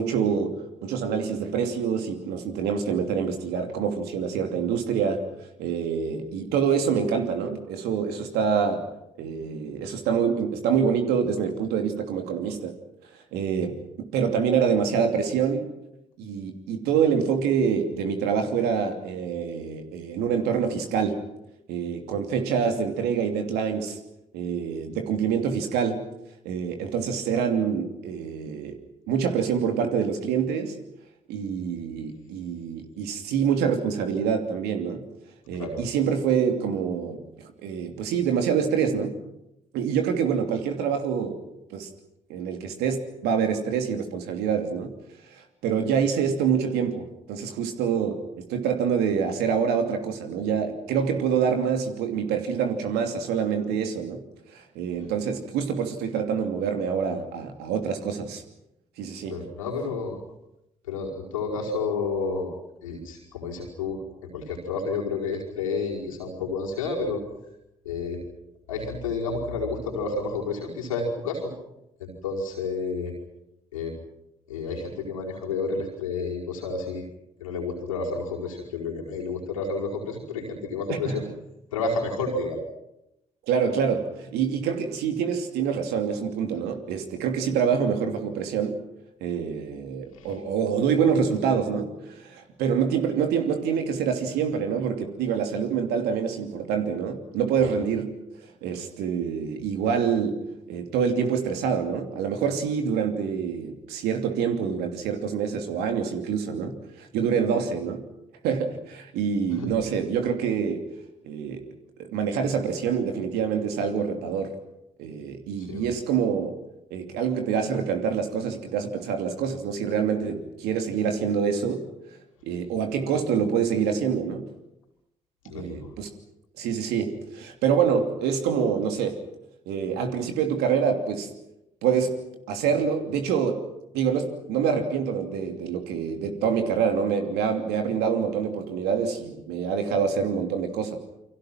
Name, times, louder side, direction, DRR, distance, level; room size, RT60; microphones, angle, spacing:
voice 1, 0.0-5.2 5.6-8.9 9.2-12.7 13.3-15.7 16.2-21.2 21.7-24.0 24.3-26.1 26.4-28.8 29.1-30.7 31.3-35.0 35.5-39.1 39.7-41.4 41.7-41.9 42.3-44.9 45.3-54.2 54.5-58.4 59.0-59.4 80.9-81.1 83.5-88.8 89.2-98.1 98.6-108.0 108.4-110.8 111.2-111.6 112.0-114.5 115.0-116.6 116.9-121.8 122.4-124.5 125.4-126.1 126.6-129.2 129.7-131.3 131.8-132.2 132.5-133.6 133.9-141.0, right 7 dB, 75° right, 5 dB, 2.9 m, -26 dB
voice 2, 59.3-60.2 60.8-62.5 62.8-67.2 67.8-68.2 68.7-71.5 72.0-73.1 73.7-73.9 74.5-77.0 77.4-81.2 81.7-82.7 90.1-90.3 97.6-97.7 109.5-109.7 115.6-115.8 125.4-125.9, left 4 dB, 90° left, -2 dB, 4.9 m, -30 dB
29.0 x 24.0 x 6.1 m, 0.86 s
hypercardioid pair, 45°, 17 cm